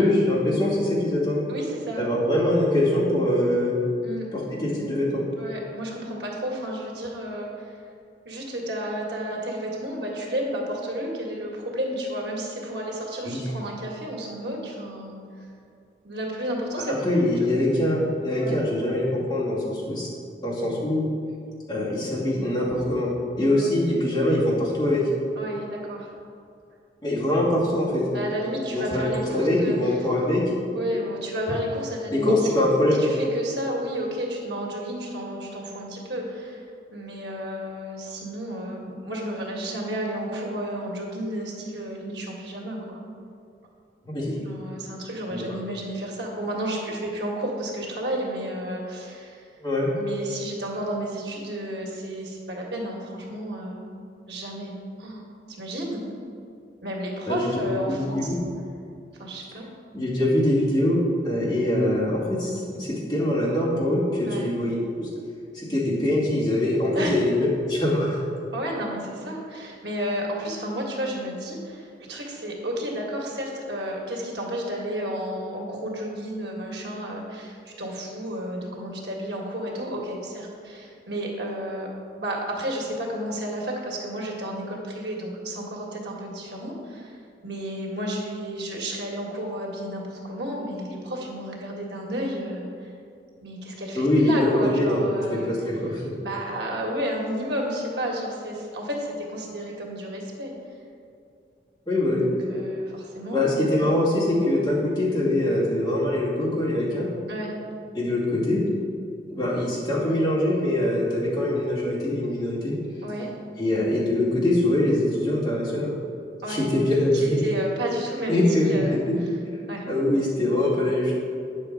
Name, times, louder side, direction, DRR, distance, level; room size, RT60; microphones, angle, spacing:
voice 1, 0.0-1.4 2.0-3.7 4.3-5.2 13.2-13.4 17.0-20.1 20.4-21.0 21.7-25.0 27.0-28.0 28.7-29.1 29.3-30.4 32.1-33.0 44.0-44.3 45.3-45.5 49.6-49.9 57.3-57.5 57.9-58.3 59.9-65.1 65.5-68.2 93.9-95.1 95.5-96.1 101.9-102.2 103.3-107.1 107.9-108.6 109.3-112.7 113.6-115.9 116.5-117.4 118.3-119.2 119.9-121.1, left 1 dB, 20° left, -8 dB, 2.5 m, -23 dB
voice 2, 1.5-2.0 4.0-4.3 5.4-7.7 8.2-15.4 16.0-17.0 18.3-18.6 23.6-23.7 25.3-26.1 28.1-29.8 30.7-32.5 33.0-36.6 36.9-43.0 44.4-49.4 50.0-53.9 54.3-55.2 55.6-56.0 56.8-58.2 59.2-59.7 64.3-64.5 66.9-67.1 68.5-81.9 82.2-87.1 87.4-92.9 93.4-95.5 96.2-100.5 102.0-103.7 107.3-107.5 113.0-113.3 116.4-116.6 117.2-118.4 118.6-119.0 119.7-119.8, equal, 80° right, -1 dB, 1.7 m, -32 dB
9.6 x 6.7 x 4.8 m, 2.5 s
head